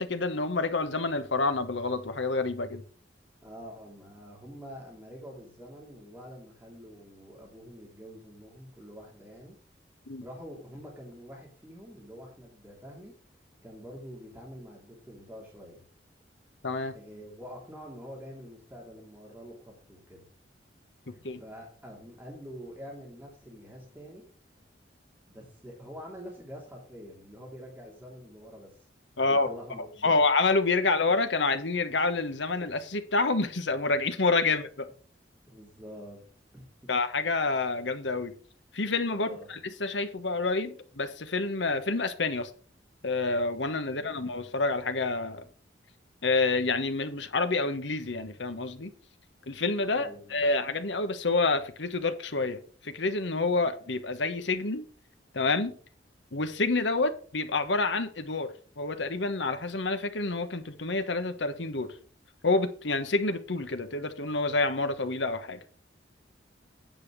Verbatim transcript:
كده ان هم رجعوا لزمن الفراعنه بالغلط وحاجات غريبه كده. اه، ما هم اما رجعوا بالزمن وبعد ما خلوا ابوهم يتجوز امهم كل واحده يعني، مم. راحوا هم كان واحد فيهم اللي هو احمد فهمي كان برضو بيتعامل مع الدكتور بتاعه شويه. تمام. إيه، واقنعه ان هو جاي من المستقبل لما ورى له خط وكده. اوكي. فقال له اعمل نفس الجهاز تاني، بس هو عمل نفس الجهاز حرفيا اللي هو بيرجع الزمن لورا بس اه بيطلعهم هو بالظبط. عملوا بيرجع لورا، كانوا عايزين يرجعوا للزمن الاساسي بتاعهم بس قاموا راجعين ورا جامد بقى. بالظبط. ده حاجه جامده قوي. في فيلم برضه اه. أنا لسه شايفه بقى قريب، بس فيلم فيلم اسباني اصلا. أه وانا نادرا لما بتفرج على حاجه أه يعني مش مش عربي او انجليزي، يعني فاهم قصدي. الفيلم ده ايوه. أه عجبني قوي، بس هو فكرته دارك شويه. فكرته ان هو بيبقى زي سجن. تمام. والسجن دوت بيبقى عباره عن ادوار. هو تقريبا على حسب ما انا فاكر ان هو كان ثلاثمية وتلاتة وتلاتين دور. هو بت يعني سجن بالطول كده، تقدر تقول ان هو زي عماره طويله او حاجه.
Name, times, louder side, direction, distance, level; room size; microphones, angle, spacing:
voice 1, 0.0-2.8 10.1-10.2 16.6-16.9 21.2-21.4 29.2-29.5 30.0-34.9 36.9-38.3 38.7-42.5 43.0-45.4 46.2-48.9 49.5-54.8 55.3-55.7 56.3-61.9 62.4-65.6, left 3 dB, 80° left, 1.2 m, -28 dB
voice 2, 3.4-9.5 10.2-13.1 13.6-15.8 16.9-20.2 21.4-24.2 25.2-28.9 29.2-30.2 35.5-36.2 36.5-36.6 39.1-39.5 49.9-50.4, equal, 10° right, 2.8 m, -46 dB
9.6 x 5.0 x 6.2 m
head